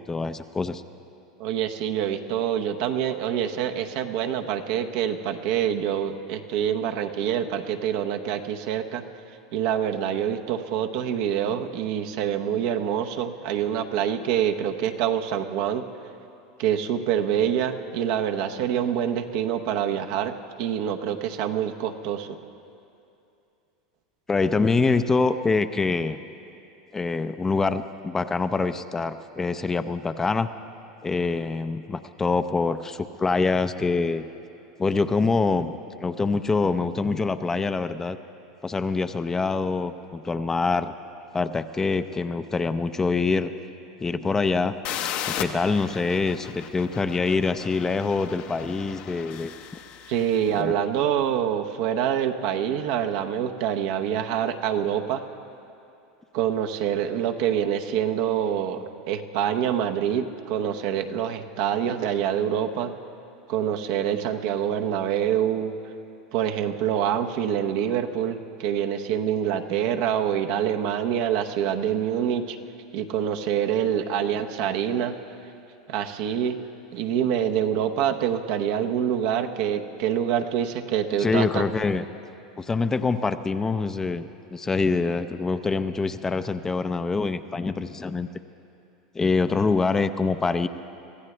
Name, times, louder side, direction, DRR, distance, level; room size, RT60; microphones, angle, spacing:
voice 1, 0.1-0.8 24.3-26.2 26.9-30.5 31.0-34.2 34.8-35.7 36.0-38.2 38.6-40.9 41.3-43.5 44.0-44.7 45.3-49.5 50.5-50.7 81.2-82.0 82.6-84.3 84.5-88.3 89.1-90.7, left 4 dB, 15° left, 10 dB, 0.5 m, -25 dB
voice 2, 1.4-9.0 9.5-15.9 16.6-22.4 50.1-55.2 56.3-62.9 63.5-65.7 66.3-72.6 72.9-75.2 75.9-76.6 76.9-81.6, right 9 dB, 65° right, 6 dB, 0.9 m, -26 dB
sound 1, 44.8-50.5, left 9 dB, 55° left, 0.8 m, -36 dB
24.0 x 15.0 x 3.3 m, 2.7 s
hypercardioid pair, 95°, 3 cm